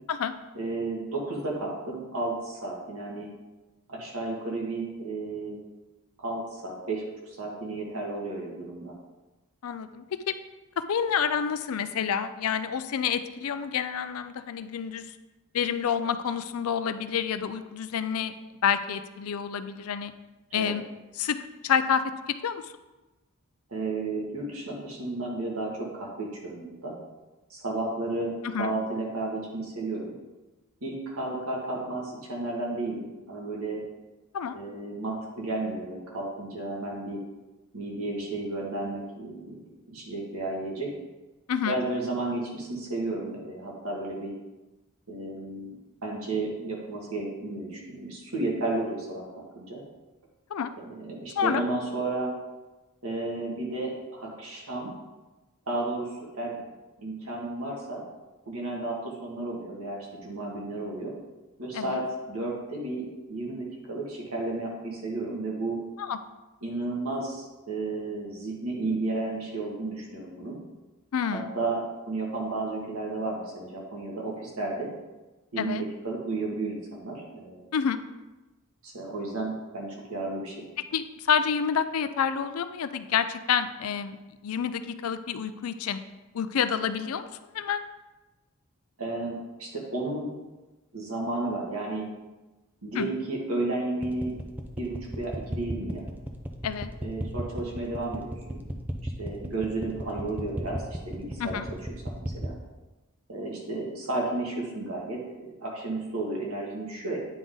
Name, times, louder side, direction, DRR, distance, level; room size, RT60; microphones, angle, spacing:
voice 1, 0.6-3.3 3.9-5.6 6.2-8.9 20.5-20.7 23.7-26.9 27.5-30.1 30.8-33.8 34.5-37.2 37.7-40.9 41.7-44.3 45.1-45.8 46.0-49.8 50.8-52.3 53.0-54.9 55.7-56.7 57.0-58.0 58.5-61.1 61.6-65.8 66.6-70.6 71.3-74.9 75.5-77.7 78.8-80.7 89.0-90.3 90.9-92.1 92.8-94.4 94.8-96.0 97.0-98.6 99.0-101.6 102.0-102.6 103.3-107.3, right 2 dB, 75° right, -3 dB, 1.8 m, -33 dB
voice 2, 9.6-10.3 10.8-15.1 15.5-18.3 18.6-20.1 20.5-20.8 21.2-21.4 21.6-22.0 22.4-22.6 28.4-28.7 34.3-34.6 41.5-41.8 50.5-50.7 51.4-51.6 61.7-61.9 66.0-66.2 71.1-71.5 75.6-75.8 77.7-78.0 80.9-84.2 84.4-86.0 86.3-87.3 87.5-87.8 92.9-93.1 96.6-96.9 101.4-101.7, left 7 dB, 75° left, 11 dB, 0.4 m, -28 dB
sound 1, 94.0-102.6, equal, 10° right, 0.5 m, -34 dB
9.2 x 3.9 x 3.8 m, 1.1 s
head